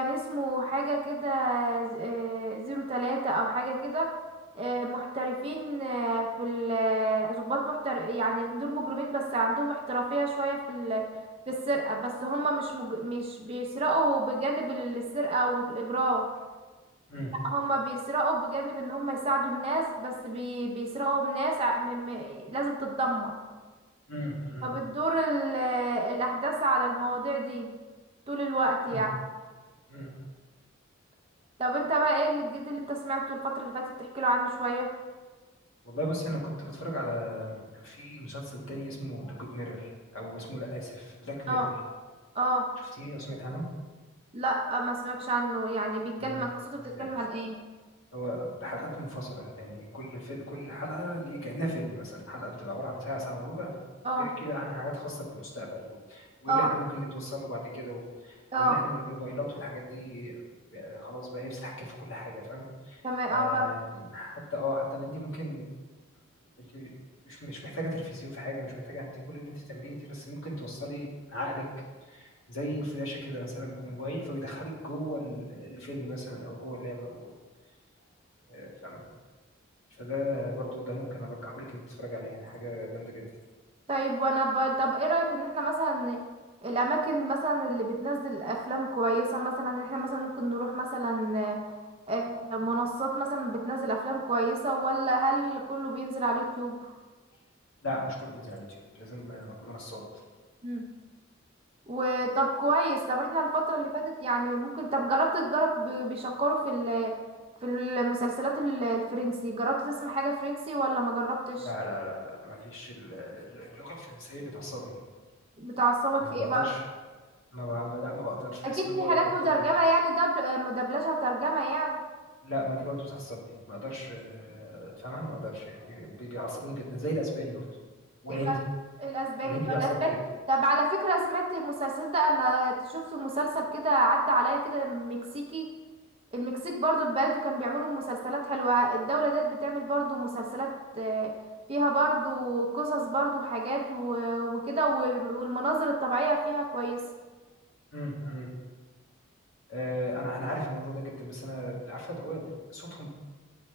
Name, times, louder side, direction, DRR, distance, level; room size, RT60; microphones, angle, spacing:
voice 1, 0.0-4.1 4.6-11.0 11.5-16.2 17.4-23.3 24.6-27.7 28.3-29.1 31.6-34.9 41.5-41.7 42.3-42.7 44.3-47.6 54.0-54.3 56.5-56.7 58.5-58.8 63.0-63.7 83.9-86.2 86.6-91.6 92.1-96.9 100.6-100.9 101.9-107.1 107.6-111.7 115.6-116.7 118.6-122.0 128.3-128.6 129.0-130.1 130.5-135.7 136.3-141.3 141.7-147.0, right 2 dB, 30° right, 1 dB, 0.6 m, -29 dB
voice 2, 24.1-24.7 28.9-29.0 29.9-30.1 35.8-41.7 42.8-43.7 46.2-46.4 46.9-47.2 48.1-53.8 54.1-60.4 60.7-65.7 66.6-67.0 67.2-71.7 72.1-77.3 78.5-79.1 79.9-83.2 97.8-98.6 98.9-100.0 111.6-115.0 116.2-116.9 117.5-119.7 122.4-127.7 128.2-128.6 129.4-130.0 147.9-148.5 149.7-153.1, equal, 80° left, -3 dB, 1.7 m, -37 dB
9.1 x 4.2 x 3.3 m, 1.3 s
head